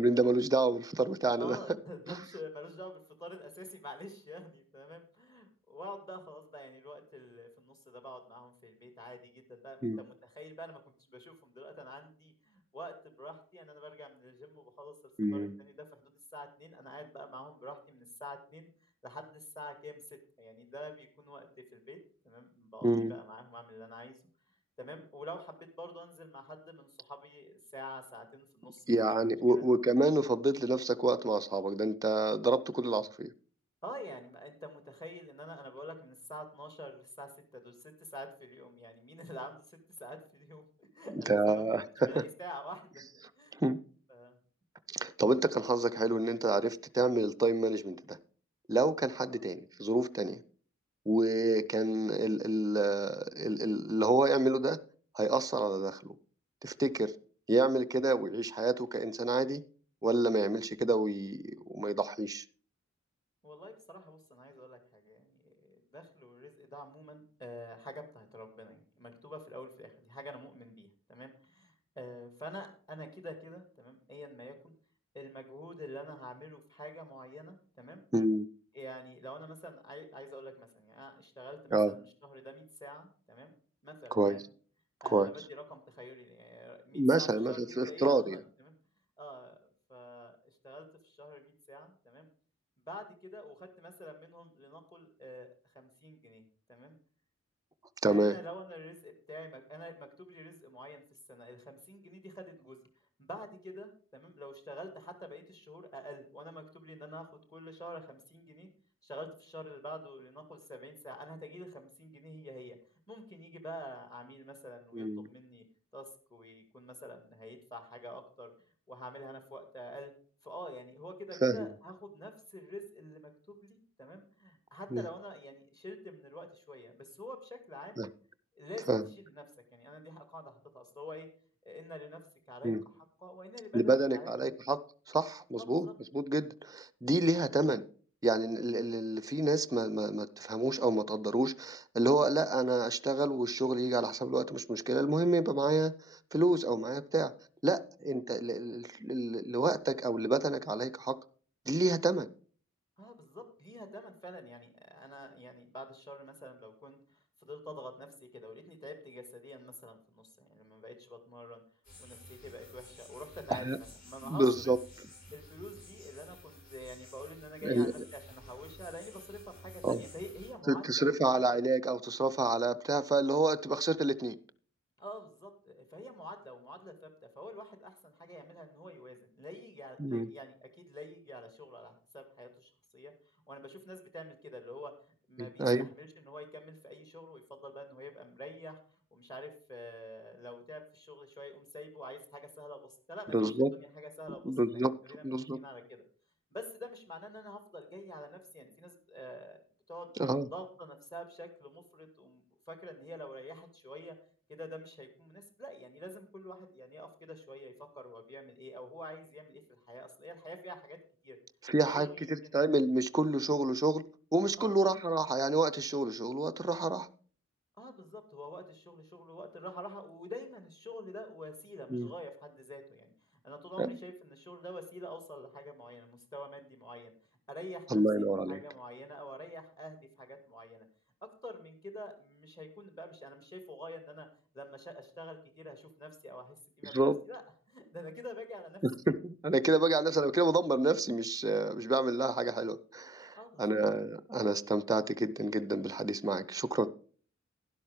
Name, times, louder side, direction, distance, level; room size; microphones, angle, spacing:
voice 1, 0.0-1.6 2.1-2.2 9.8-10.0 15.2-15.5 22.8-23.1 28.9-33.3 41.3-42.1 43.5-43.8 44.9-48.2 48.7-50.4 51.1-54.8 55.1-56.1 56.6-57.1 57.5-59.6 60.0-62.4 78.1-78.5 81.7-81.9 84.1-84.4 85.1-85.3 86.9-88.4 98.0-98.4 114.9-115.3 121.4-121.7 124.9-125.1 128.0-128.1 128.9-129.0 132.6-132.8 133.7-134.8 135.1-135.9 136.1-137.8 138.2-145.9 146.3-147.3 147.6-151.2 151.7-152.3 163.6-163.8 164.2-164.8 167.6-167.9 169.8-170.0 170.7-174.4 180.0-180.3 185.4-185.9 193.3-193.7 194.4-194.9 195.2-195.6 200.2-200.5 211.6-214.0 214.3-217.1 221.9-222.1 223.8-224.0 227.9-228.6 236.8-237.1 239.1-246.9, right 2 dB, 20° right, 0.6 m, -29 dB
voice 2, 1.4-10.8 11.1-14.9 15.3-18.7 19.0-21.5 21.7-22.0 22.2-24.2 24.8-29.0 29.5-29.6 33.8-41.8 42.0-42.9 43.4-43.6 44.1-44.4 49.2-49.4 63.4-74.7 75.1-78.0 78.7-83.5 83.8-84.5 85.0-88.7 89.2-89.6 89.9-90.4 90.6-92.3 92.8-96.4 96.7-97.0 98.0-101.0 101.3-102.8 103.2-108.7 109.0-112.8 113.1-115.6 115.9-118.5 118.9-120.1 120.4-128.0 128.6-129.4 129.7-131.3 131.6-132.2 132.5-132.7 133.2-134.5 135.6-135.9 153.0-161.6 162.0-164.7 165.3-171.6 175.0-177.1 177.4-183.1 183.5-184.9 185.3-188.8 189.1-196.0 196.5-199.6 199.9-200.1 200.5-204.2 204.5-209.6 209.9-211.0 211.2-211.4 211.9-212.5 214.6-214.9 217.8-223.1 223.4-227.1 227.5-228.0 228.5-230.9 231.4-234.3 234.5-237.4 237.7-238.8 239.9-240.0 243.3-243.8, equal, 20° left, 2.1 m, -47 dB
sound 1, 161.8-170.5, left 1 dB, 45° left, 4.5 m, -53 dB
12.0 x 11.5 x 3.5 m
head